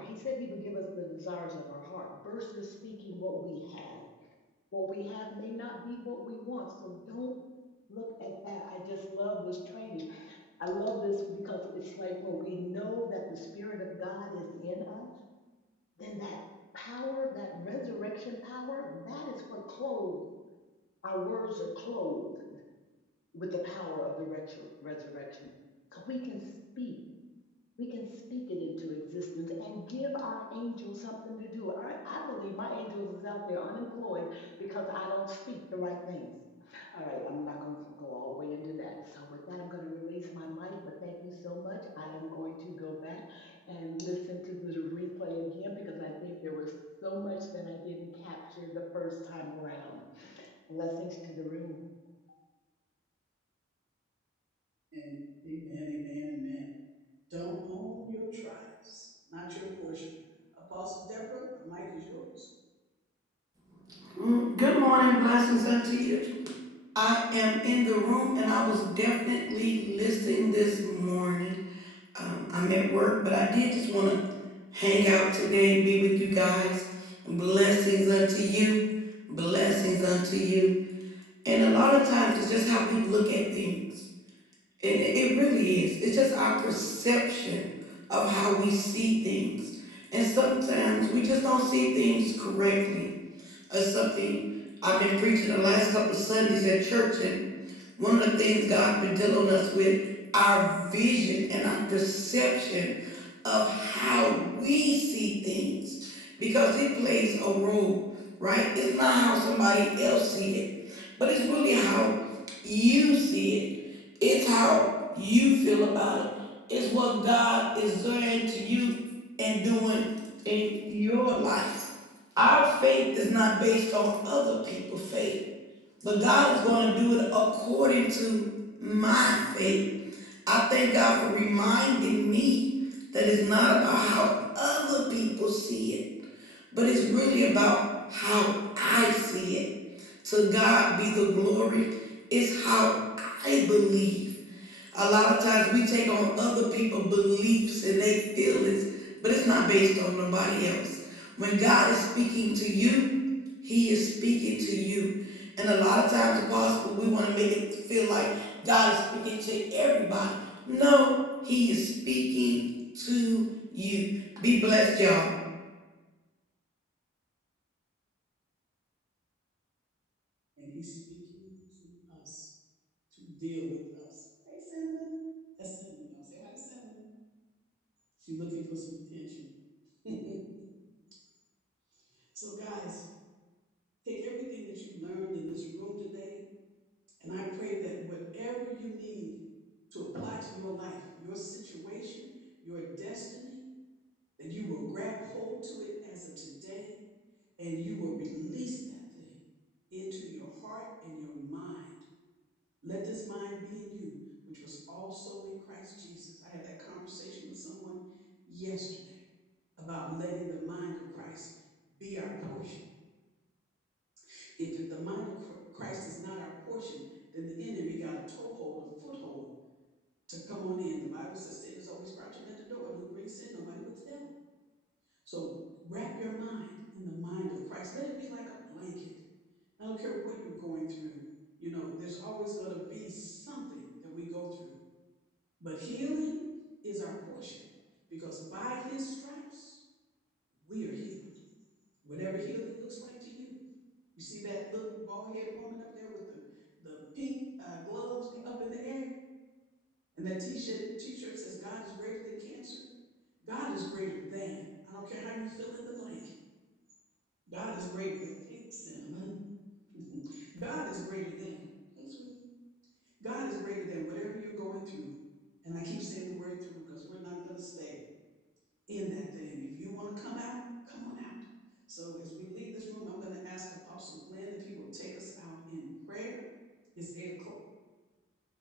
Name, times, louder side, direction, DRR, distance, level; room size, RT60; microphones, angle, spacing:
voice 1, 0.0-4.3 4.7-7.3 7.9-15.1 16.0-16.4 16.7-20.3 21.0-22.6 23.3-25.5 25.9-26.5 26.8-26.9 27.8-36.3 36.6-46.7 47.0-51.8, left 1 dB, 65° left, 0 dB, 0.4 m, -39 dB
voice 2, 55.4-56.7 57.3-60.1 60.7-62.5 170.6-171.5 171.8-172.5 173.2-175.1 175.6-177.1 178.2-179.5 180.0-180.4 182.3-183.0 184.0-186.4 187.2-189.3 189.9-192.3 192.6-193.6 194.4-197.0 197.6-199.4 199.9-201.9 202.8-204.1 204.5-208.0 208.5-209.2 209.8-211.5 212.0-212.8 214.2-217.0 217.3-219.5 220.3-224.3 225.3-225.5 225.8-229.1 229.8-231.2 231.6-234.7 235.6-236.5 236.8-237.6 238.1-239.8 240.6-241.2 242.0-243.5 244.2-246.4 246.8-249.1 250.1-252.8 253.4-256.3 257.5-259.3 259.9-261.6 262.0-262.4 263.2-265.1 265.6-268.0 268.9-270.6 270.9-271.3 271.9-276.4 277.0-277.5, right 1 dB, 70° right, -6 dB, 0.7 m, -41 dB
voice 3, 64.0-66.3 66.9-74.2 74.7-78.8 79.3-80.7 81.4-84.0 84.8-87.7 88.1-93.1 93.4-94.4 94.8-97.4 97.7-108.0 108.4-112.2 112.6-113.6 113.9-114.8 115.1-119.0 119.4-120.1 120.4-121.9 122.4-125.3 126.0-128.4 128.8-129.8 130.1-132.7 133.1-136.0 136.4-137.8 138.1-139.6 140.0-153.1 153.6-157.6 157.9-161.2 161.4-162.6 162.9-163.4 163.7-165.3, left 1 dB, 20° right, -4 dB, 0.5 m, -26 dB
2.8 x 2.1 x 3.3 m, 1.2 s
head